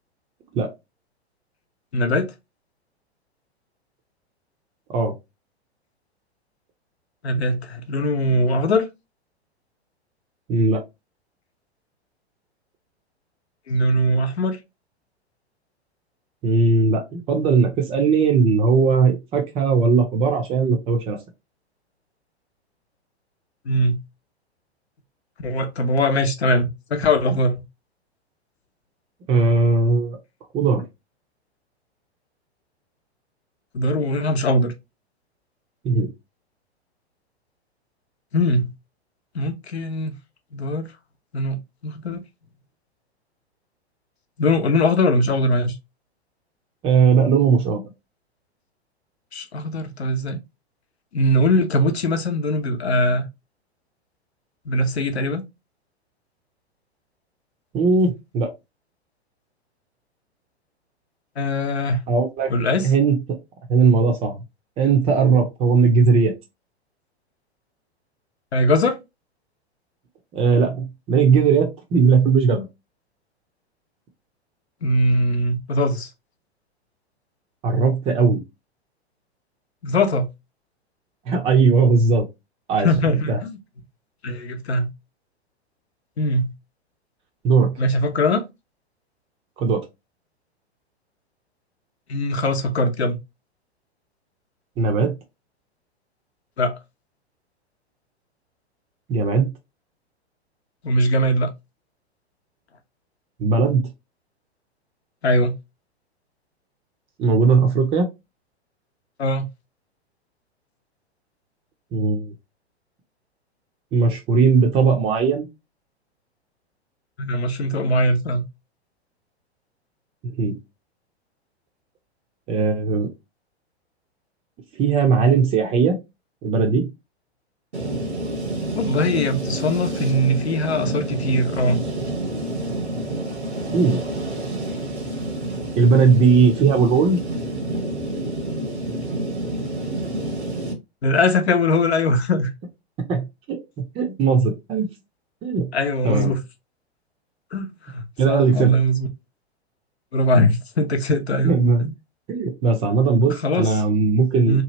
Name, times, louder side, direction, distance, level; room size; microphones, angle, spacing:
voice 1, 1.9-2.3 7.2-8.9 13.7-14.6 23.7-24.0 25.4-27.6 33.7-34.7 38.3-38.7 39.3-40.1 40.5-40.9 41.3-41.6 41.8-42.2 44.4-45.7 49.3-50.4 51.1-53.3 54.7-55.5 61.4-62.0 62.5-62.9 68.5-69.0 74.8-76.1 79.8-80.3 82.8-83.6 84.2-84.9 86.2-86.5 87.8-88.4 92.1-93.2 96.6-96.8 100.8-101.5 105.2-105.5 109.2-109.5 117.2-118.4 128.7-131.8 141.0-142.5 145.7-146.4 147.5-149.1 150.1-151.6 151.8-151.9 153.3-153.7 154.5-154.6, left 1 dB, 70° left, 0.7 m, -21 dB
voice 2, 10.5-10.8 16.4-21.2 29.3-30.2 30.5-30.8 35.8-36.1 46.8-47.8 57.7-58.5 62.1-62.5 62.8-63.2 63.7-64.4 64.8-66.3 70.3-72.7 77.6-78.4 81.3-82.3 82.7-82.9 83.3-83.4 87.4-87.7 89.6-89.8 94.8-95.1 99.1-99.5 103.4-103.9 107.2-108.1 111.9-112.3 113.9-115.5 120.2-120.5 122.5-123.1 124.8-126.0 126.4-126.9 133.7-134.0 135.8-137.2 143.0-144.9 145.4-145.7 146.0-146.3 148.2-148.8 151.4-151.8 152.3-154.6, right 4 dB, 15° right, 0.5 m, -18 dB
sound 1, 127.7-140.7, right 1 dB, 80° right, 1.0 m, -28 dB
2.9 x 2.4 x 2.9 m
figure-of-eight pair, 105°, 33 cm